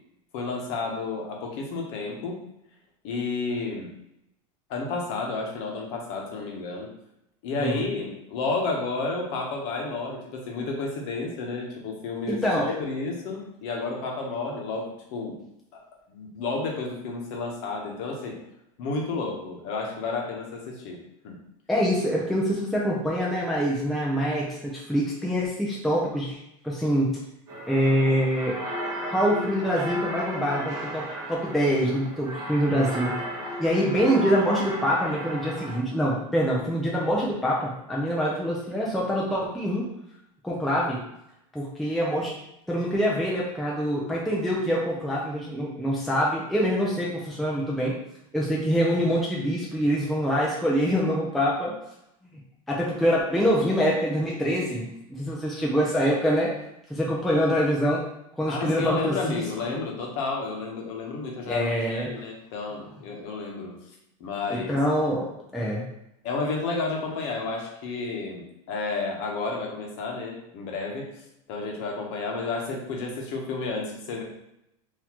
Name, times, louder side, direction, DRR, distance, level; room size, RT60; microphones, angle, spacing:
voice 1, 0.3-2.4 3.0-3.9 4.7-6.9 7.4-15.4 16.1-18.4 18.8-21.0 21.2-21.4 58.5-63.7 64.2-64.7 66.2-71.1 71.5-74.2, left 3 dB, 50° left, 0 dB, 0.9 m, -31 dB
voice 2, 12.3-12.6 21.7-26.4 26.6-27.1 27.7-28.6 29.1-31.0 31.3-33.1 33.6-39.8 40.4-41.0 41.5-42.3 42.7-48.0 48.3-51.7 52.3-52.4 52.7-56.5 56.9-58.0 58.4-59.4 61.4-62.1 64.5-65.8, equal, ahead, -5 dB, 0.4 m, -25 dB
sound 1, 27.5-35.8, equal, 20° right, 0.9 m, -34 dB
3.9 x 2.7 x 2.9 m, 0.80 s
supercardioid pair, 160°, 18 cm